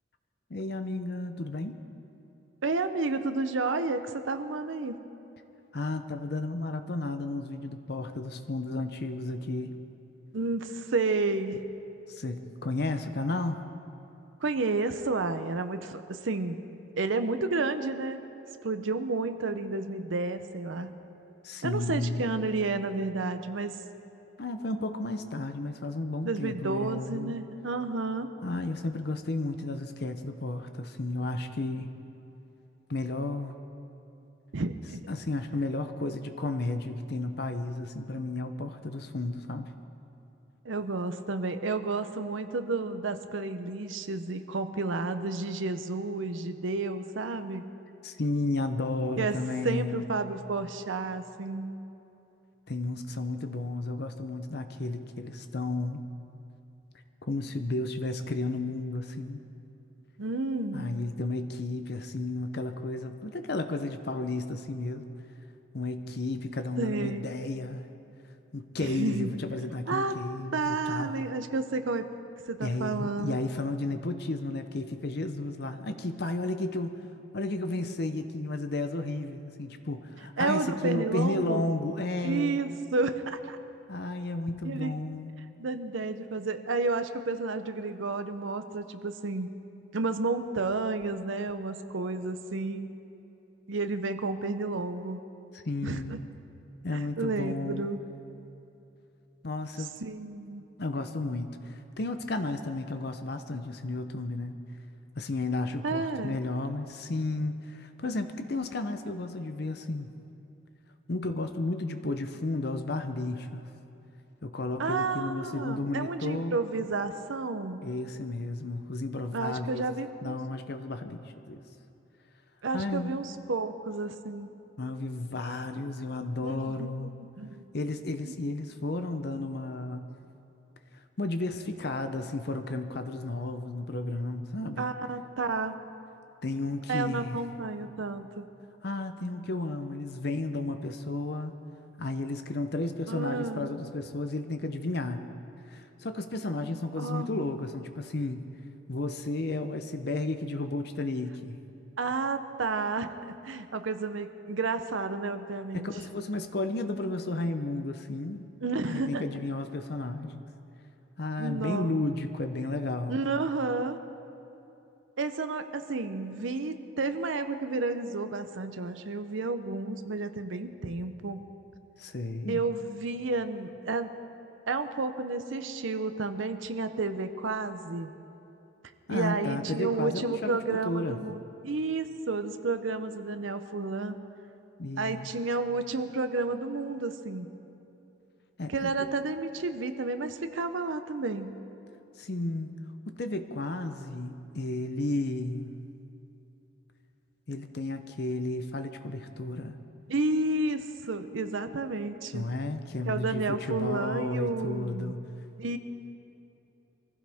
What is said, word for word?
Ei, amiga, tudo bem? Oi, amigo, tudo jóia? O que você tá arrumando aí? Ah, tava dando uma maratonada nos vídeos do Porta dos Fundos antigos aqui. Não sei. Você conhece o canal? Conheço, ai, era muito, assim, ele é muito grande, né? Explodiu muito ali em dois mil e dez, sei lá. Eu não sei de que Sim. ano ele é, na verdade, mas Ah, foi um pouco mais tarde, mas faz um bom tempo dois mil e doze, mesmo. né? Aham. Ah, eu sempre gostei muito das esquetes do Porta, assim, eu acho que melhor, assim, acho que a melhor coisa de comédia que tem no país, assim, pra mim é o Porta dos Fundos, sabe? Eu gosto também. Eu gosto muito do- das playlists e compilados de Jesus, de Deus, sabe? Sim, Que adoro é sempre o também. Fábio Porchat, assim. Tem uns que são muito bons. Eu gosto muito daquele que eles estão como se Deus estivesse criando o mundo, assim. Aí ele tem uma Hum. equipe, assim, aquela coisa, até aquela coisa de paulista, assim mesmo. Uma equipe, cada um dando uma Sei. ideia, um case, vou te apresentar aqui um Ah, case e tá. tal. Le- Acho que eu sei qual é que você E tá aí, e aí falando. falando de nepotismo, né? Porque aí fica Jesus lá. Aqui, pai, olha aqui que eu, olha aqui que eu pensei aqui, umas ideias horríveis, assim, tipo, É ah, o esse do aqui é o pernilongo? pernilongo. É, Isso! ai, é muito Ele bom. dá ideia de fazer. Aí eu acho que o personagem do Gregório mostra, tipo assim, umas montanhas, né? Umas coisas assim. E ele vem com o pernilongo. Sim, é muito Lembro. bom. Nossa, Sim. eu gosto muito. Tem outros canais também que eu gosto bastante, assim, no YouTube, né? Assim, ainda acho o Porto É. melhor, mas sim. Por exemplo, porque tem uns canais que eu gosto de ver, assim. Um que eu gosto muito de pôr de fundo é os barbichos. Eu coloco ele aqui no meu segundo Ah, é um de monitor, é improvisação? esse mesmo, os Acho que eu já improváveis. vi uns. Não, acho que é os barbichos, isso. Acho que eu vi uns Ah, poucos assim. eu vi vários, eu adoro. Eles, eles, e eles foram dando uma, uma diversificada, assim, foram criando quadros novos no programa, sabe? Ah, tá. Tem um É, eu não que acompanho tanto. Ah, tem um que eu amo. Eles vendam uma pessoa, aí eles criam três personagens para as outras Ah, pessoas e ele tem que adivinhar. Só que os personagens são coisas muito loucas, são tipo assim, você é o iceberg que derrubou o Titanic. ah, tá. É uma coisa meio engraçada, né? É como se Obviamente. fosse uma escolinha do professor Raimundo, assim, aí tem que adivinhar os personagens. Ah, é bem Não. lúdico, é bem legal. Aham. Esse eu não, assim, vi. Teve uma época que viralizou bastante, eu acho. Eu vi alguns, mas já tem bem tempo. Eu Sei. via. É, é um pouco nesse estilo também. Tinha T V Quase. E Ah, aí tá. T V tinha o quase é do último Choque de programa Cultura. do. Isso, dos programas do Daniel Furlan. Aí Isso. tinha o último programa do mundo, assim. É, Que ele era até da M T V também, mas ficava lá também. sim, o T V Quase, ele, ele tem aquele falha de cobertura, Isso, exatamente. não é? Que é Que é o muito de Daniel Furlan e futebol e tudo. o.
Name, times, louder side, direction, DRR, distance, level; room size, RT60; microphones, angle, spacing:
voice 1, 0.5-1.8 5.7-9.8 12.1-13.6 21.4-22.3 24.4-27.3 28.4-31.9 32.9-33.5 35.1-39.7 48.0-50.0 52.7-56.1 57.2-59.4 60.7-65.1 65.7-67.9 68.5-71.2 72.6-77.0 77.3-82.6 83.9-85.4 95.5-96.3 96.8-98.0 99.4-99.9 100.8-104.6 105.2-110.1 111.1-113.6 114.4-116.6 117.8-119.9 120.2-121.6 122.7-123.2 124.8-127.1 127.7-130.1 130.9-134.9 136.4-137.4 138.8-141.5 142.0-145.3 145.7-148.4 148.9-151.6 155.7-158.5 158.8-160.4 161.2-163.2 172.0-172.6 179.1-181.2 184.8-185.3 188.6-188.9 192.2-192.7 193.1-195.7 197.5-199.8 202.3-205.2, left 2 dB, 55° left, 8 dB, 0.7 m, -33 dB
voice 2, 2.6-5.0 10.3-11.6 14.4-16.6 17.0-18.2 18.6-21.0 21.6-23.8 26.2-28.3 34.5-35.0 40.6-47.7 49.2-49.4 49.6-51.8 60.2-60.9 66.8-67.3 68.8-69.4 69.9-70.1 70.5-72.1 72.5-73.4 80.4-81.7 82.2-83.6 84.6-84.9 85.6-89.5 89.9-93.0 93.7-95.2 95.8-96.2 96.9-98.0 100.0-100.6 105.8-106.4 114.8-117.8 119.3-120.4 122.6-124.5 126.4-127.6 128.3-128.4 134.8-135.7 136.9-138.4 143.1-143.7 147.0-147.3 152.0-155.9 158.6-159.2 161.4-161.9 163.1-164.0 165.2-171.5 172.5-174.1 174.7-178.1 179.1-184.2 185.0-187.5 188.7-191.6 200.1-202.5 203.1-205.1 205.6-205.8, right 3 dB, 75° right, 9 dB, 0.7 m, -31 dB
24.0 x 15.5 x 3.5 m, 2.8 s
head